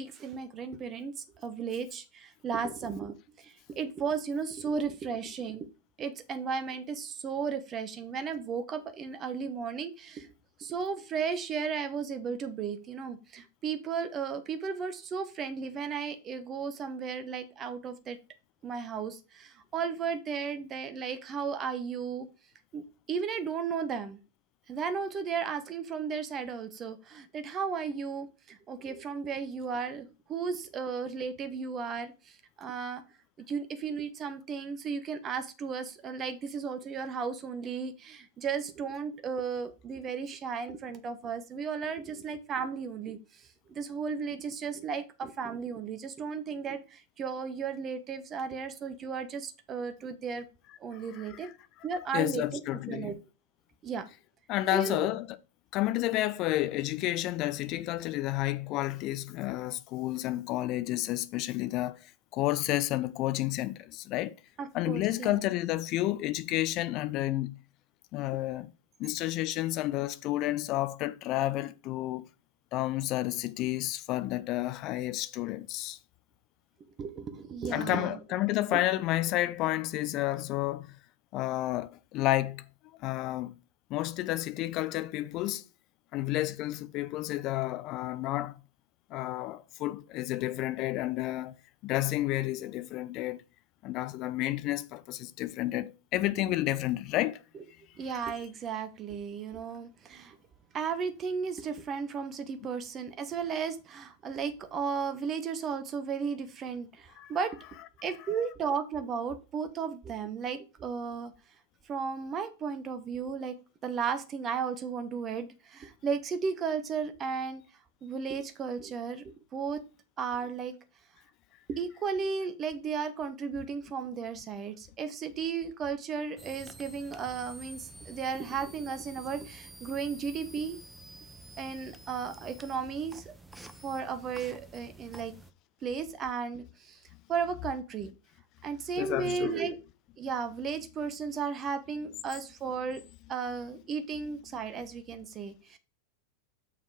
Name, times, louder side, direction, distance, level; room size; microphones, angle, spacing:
voice 1, 0.0-5.7 6.0-10.3 10.6-18.2 18.6-22.3 22.7-22.8 23.1-24.2 24.7-33.0 33.5-50.5 50.8-51.5 51.8-53.2 53.8-54.1 54.7-55.1 64.6-65.4 68.3-68.4 77.0-78.2 78.7-78.8 98.0-100.4 100.7-107.6 108.0-111.3 111.8-113.6 113.8-117.6 118.0-119.8 120.2-120.7 121.7-130.8 131.6-133.2 133.8-135.3 135.8-137.0 137.3-138.1 138.6-139.8 140.2-143.0 143.3-145.8, right 6 dB, 25° right, 1.0 m, -35 dB
voice 2, 50.9-51.5 52.1-53.1 54.5-55.3 55.7-64.3 64.7-67.6 68.1-68.7 69.0-72.2 72.7-76.0 77.7-81.0 81.3-82.6 83.0-83.6 83.9-85.6 86.1-88.6 89.1-91.6 91.8-93.4 93.8-97.4 107.2-107.3 139.0-139.6, left 16 dB, 40° left, 0.7 m, -31 dB
sound 1, 126.4-135.5, right 2 dB, 5° right, 0.8 m, -50 dB
6.8 x 5.3 x 4.7 m
figure-of-eight pair, 90°, 0 cm